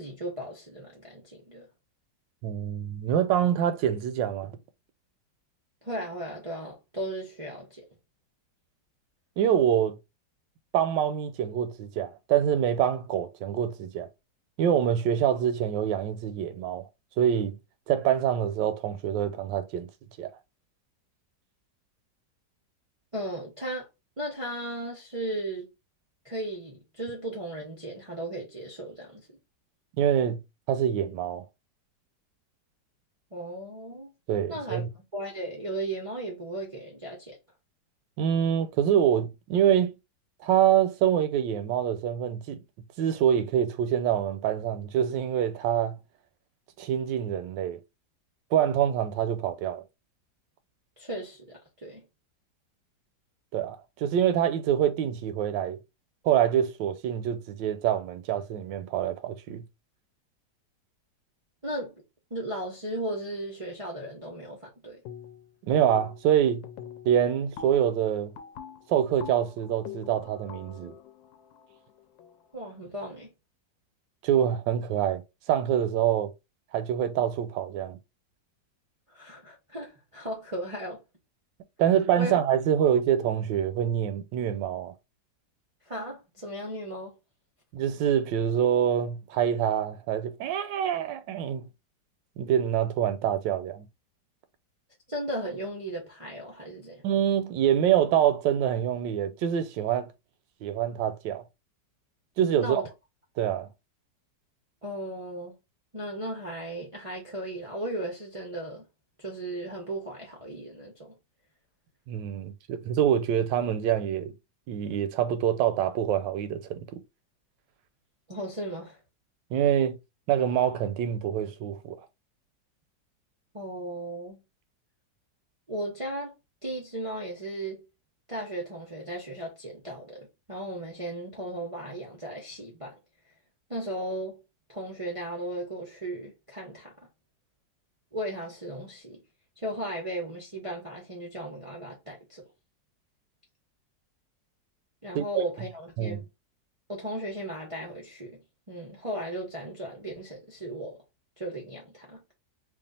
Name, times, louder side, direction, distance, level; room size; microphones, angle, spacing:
voice 1, 0.0-1.7 5.8-7.9 23.1-23.9 24.2-25.7 26.2-29.3 33.3-34.1 34.5-37.4 51.0-52.0 61.6-61.9 62.3-65.0 72.5-73.3 79.1-81.0 82.2-82.3 85.9-87.1 95.1-97.0 102.6-102.9 104.8-105.5 105.9-108.8 109.2-111.1 118.3-119.0 123.5-124.4 125.7-126.3 126.6-127.8 128.3-133.0 133.7-134.4 134.7-136.9 138.1-139.2 139.6-142.4 145.0-146.2 146.9-148.4 148.7-151.0 151.4-152.2, right 1 dB, 60° right, 0.3 m, -36 dB
voice 2, 2.4-4.6 9.4-10.0 10.7-14.1 14.6-16.9 17.2-17.6 17.9-19.9 20.2-20.3 30.0-30.4 30.7-31.4 34.3-34.9 38.2-39.9 40.4-42.6 43.0-46.0 46.8-47.8 48.5-49.8 53.5-55.8 56.2-59.6 65.6-66.6 67.0-68.3 68.9-71.0 74.2-75.2 75.5-76.3 76.7-78.0 81.8-84.9 87.7-91.6 92.4-93.9 97.0-100.1 100.6-101.4 102.4-102.8 103.4-103.7 112.1-114.3 114.7-117.0 119.5-120.0 120.3-122.0 145.1-145.4 146.0-146.2, right 9 dB, 80° right, 1.2 m, -25 dB
sound 1, 65.1-65.5 65.8-66.3 66.6-72.5, left 8 dB, 90° left, 1.3 m, -44 dB
3.0 x 2.4 x 3.9 m
omnidirectional pair, 2.0 m